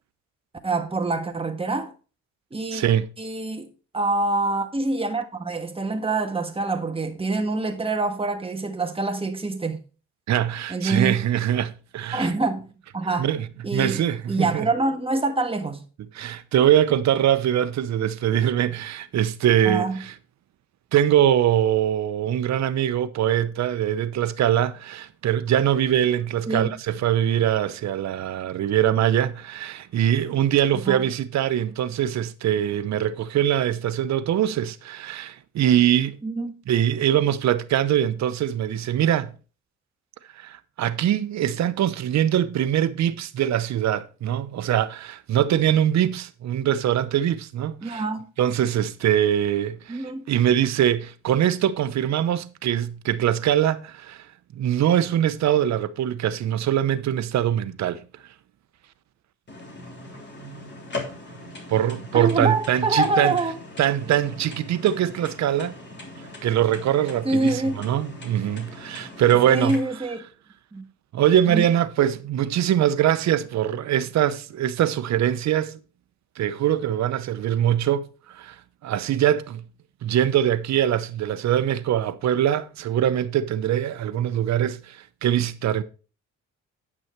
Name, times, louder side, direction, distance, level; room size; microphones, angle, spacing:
voice 1, 0.6-1.9 2.5-2.8 3.2-9.8 10.7-11.1 12.1-12.7 12.9-13.3 13.6-15.8 19.6-20.1 26.5-26.8 30.8-31.0 36.2-36.5 47.8-48.3 49.9-50.3 62.1-63.6 67.2-67.8 69.4-70.2 70.7-70.8 71.4-71.6, right 2 dB, 20° right, 1.5 m, -25 dB
voice 2, 2.7-3.1 10.3-12.3 13.2-13.4 13.7-14.7 16.2-19.9 20.9-36.2 36.7-39.3 40.4-48.0 48.4-50.0 50.3-54.2 54.5-58.0 61.7-63.3 63.8-65.7 66.4-69.8 71.1-75.8 76.4-78.6 78.8-79.6 80.0-85.8, right 11 dB, 65° right, 0.8 m, -22 dB
sound 1, 59.5-69.8, left 2 dB, 35° left, 3.1 m, -40 dB
9.4 x 6.2 x 4.5 m
cardioid pair, 90°, 30 cm